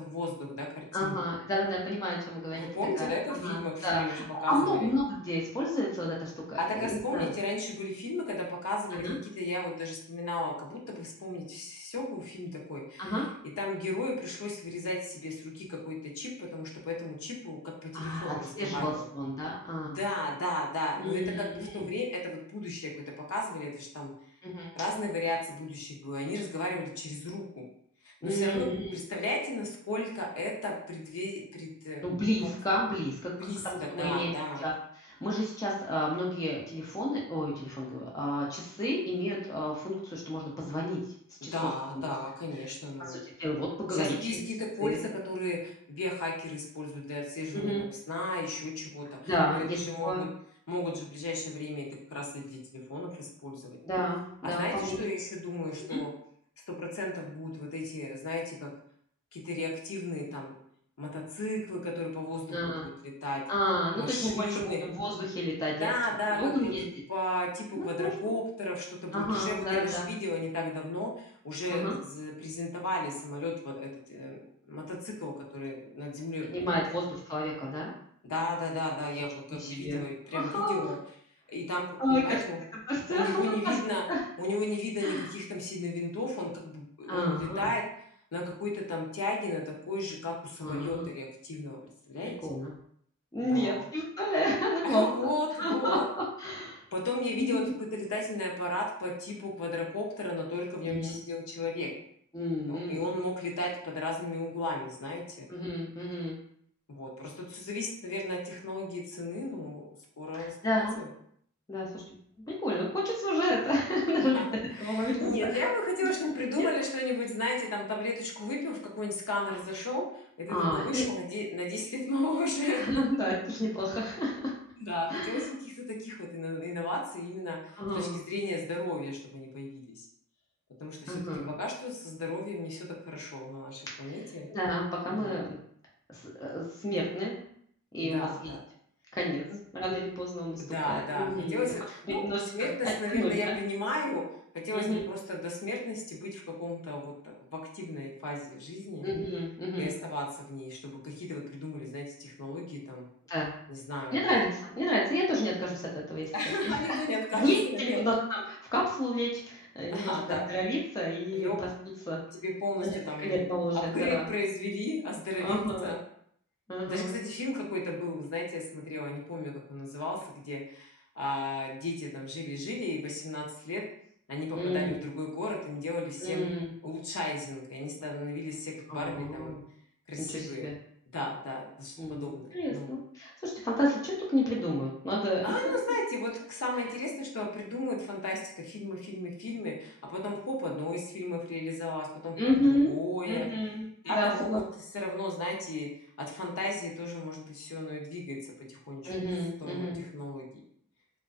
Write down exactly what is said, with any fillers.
воздух, да, картинку. Ага, да-да-да, я понимаю, о чём вы Вы говорите. помните, да, Такая это в ага, фильмах всё да. время же А много показывали? много где используется вот эта штука? А так, а Я не знаю. вспомните, раньше были фильмы, когда показывали Мгм. какие-то, я вот даже вспоминала, как будто бы вспомнить всё был фильм такой, Ага. и там герою пришлось вырезать себе с руки какой-то чип, потому что по этому чипу как по А, телефону разговаривать. отслеживался он, да? А. Да, да, да. Но это как бы в то М. время, это вот будущее какое-то показывали, это ж там Мгм. разные вариации будущих было, они разговаривали через руку. Но всё равно, М. представляете, насколько это предве пред э, Ну, как близко близко к к тому, близко, что мы да, имеем да. сейчас. Мы же сейчас, а, многие телефоны, ой, телефоны, говорю, а, часы имеют, а, функцию, что можно позвонить с часов с Да, да, помощью. конечно, По ну. сути дела, вот Щас поговорить вот есть через какие-то часы. кольца, которые биохакеры используют для отслеживания Мгм. там сна, ещё чего-то. Но Да, это есть же такое. могут могут же в ближайшее время это как раз и для телефонов использовать. Да, А да, знаете, что я по-моему ещё думаю? Мгм. Что сто процентов будут вот эти, знаете, как какие-то реактивные там мотоциклы, которые по воздуху А. будут летать, А, ну, то есть мы больше машины. будем в воздухе летать, не Да, по да, как дорогам вот ездить. по типу Ну, может быть. квадрокоптеров что-то будет. Уже Ага, вот я даже да-да-да. видела не так давно, уже Ага. з презентовали самолёт, вот этот, э, мотоцикл, который над землёй будет. Поднимает в воздух человека, да? Да, да, да, да, я вот Ничего как бы себе. видела, прям видео. И там, п Ой, как понимаете, он это у него не видно у него не видно никаких там сильно винтов, он как бы, он Ага. летает на какой-то там тяге, на такой же, как у самолёта А. реактивного, представляете? Прикольно. Нет, Да. не представляю, ну классно. Вот, вот. Потом я видела Мгм. какой-то летательный аппарат по типу квадрокоптера, но только в нём не Мгм. сидел человек. Ну, и М. он мог летать под разными углами, знаете. Мгм, мгм. Вот. Просто тут всё зависит, наверно, от технологии и цены, но скоро Да. станция. Да, слушайте, прикольно. Хочется уже это дожить до этого момента. Нет, я бы хотела, чтоб Нет? придумали что-нибудь, знаете, там таблеточку выпил, в какой-нибудь сканер зашёл, и ты такой А, и вышел на де на десять лет моложе. Да, это тоже неплохо. Да, хотелось бы каких-то таких вот ино инноваций именно с точки Ага. зрения здоровья, чтобы они появились. Потому что всё-таки Ага. пока что со здоровьем не всё так хорошо на нашей планете. Да, пока мы, Вот. м, с э, смертны, и у нас Да, да. есть конец, рано или поздно он Да, наступает. да, Мгм. хотелось бы Хочется быть ну, немножечко смертность, наверно, оттянуть, я да? принимаю. Хотелось бы Мгм. просто до смертности быть в каком-то вот в активной фазе жизни Мгм, и мгм. оставаться в ней, чтобы какие-то вот придумали, знаете, технологии там, Да. не знаю, Мне вот нравится мне нравится. Я тоже не откажусь от этого, если честно. Никто не Вниз откажется, или наверно. куда-то там в капсулу лечь, э, Ага, немножко да. оздоровиться и Лёг, проснуться тебе на полностью несколько лет там моложе. апгрейд Да. произвели, Ага. оздоровиться. Даже, Ага. кстати, фильм какой-то был, знаете, я смотрела, не помню, как он назывался, где, а, дети там жили-жили, и в восемнадцать лет они попадали в М. другой город, им делали всем М. улучшайзинг, и они становились все как Барби там А. Ничего красивые. себе. Да, да, это что-то М, подобное. Ну интересно. Слушайте, фантазии чё только не придумают. Надо А, ну, знаете, вот к самое интересное, что придумают фантастика: фильмы, фильмы, фильмы, а потом хоп, одно из фильмов реализовалось, потом хоп, Мгм, другое. мгм. Так Да, оно вот согласна. всё равно, знаете, от фантазии тоже, может быть, всё оно и двигается потихонечку в Мгм, сторону мгм. технологий.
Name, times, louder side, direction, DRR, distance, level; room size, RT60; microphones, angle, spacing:
voice 1, 0.0-1.2 2.5-4.9 6.6-13.2 13.6-19.1 19.8-22.9 23.3-24.1 24.8-27.7 28.0-32.0 33.4-33.6 34.0-34.6 41.5-43.2 43.9-47.7 48.1-49.0 49.5-50.3 50.7-53.8 54.4-56.1 56.7-58.7 59.3-60.5 61.0-62.4 62.8-62.9 63.2-63.4 64.0-64.8 65.7-66.7 67.1-74.4 74.7-76.6 78.2-81.0 81.5-82.6 83.1-84.0 84.4-87.8 88.3-91.8 92.1-92.4 93.5-93.9 94.8-96.0 96.9-101.9 102.7-105.5 106.9-109.9 110.2-110.5 111.0-111.1 114.3-114.5 114.8-122.9 124.8-130.1 130.8-134.5 135.2-135.4 138.0-138.6 139.5-139.6 140.7-142.2 142.5-144.2 144.5-149.1 149.8-153.1 153.7-154.2 156.3-158.2 159.9-160.5 161.3-161.6 162.4-163.5 163.7-166.0 166.9-173.8 174.3-176.5 176.8-179.6 180.1-180.7 181.1-182.9 185.4-193.5 194.0-194.6 194.9-195.9 196.2-199.1 199.6-200.5, left 2 dB, 65° left, 0 dB, 0.5 m, -35 dB
voice 2, 0.9-2.7 3.0-7.3 8.9-9.2 13.0-13.3 17.9-20.0 21.0-21.9 24.4-24.7 28.2-29.0 32.0-33.3 33.6-34.3 34.6-41.0 41.4-41.5 43.1-44.4 44.8-45.0 47.5-47.8 49.2-50.2 53.8-55.0 55.9-56.0 62.5-62.9 63.5-65.9 66.3-66.8 67.7-68.1 69.1-70.1 71.7-72.0 76.5-77.9 79.6-80.0 80.3-80.9 82.0-82.4 82.9-83.8 84.1-84.2 85.0-85.3 87.1-87.7 90.6-91.0 92.2-92.7 93.3-95.3 95.6-96.8 97.3-97.7 100.9-101.2 102.3-103.0 105.5-106.4 110.4-111.0 111.7-112.0 112.5-114.4 114.8-115.7 116.5-116.7 120.5-121.0 122.7-124.5 125.1-125.4 127.8-128.2 131.1-131.6 134.0-134.2 134.5-135.6 136.1-137.4 137.9-138.5 139.1-139.4 139.7-141.7 142.2-142.7 143.1-143.6 144.7-145.1 149.0-149.9 153.3-153.5 154.1-156.3 156.6-157.0 157.3-161.7 162.1-162.2 162.8-164.3 165.4-165.9 166.7-167.2 174.5-175.0 176.2-176.7 178.9-179.6 180.3-180.7 182.0-185.4 192.4-192.9 193.3-194.6 199.0-200.0, left 1 dB, 15° left, -3 dB, 0.4 m, -31 dB
2.4 x 2.3 x 2.3 m, 0.65 s
head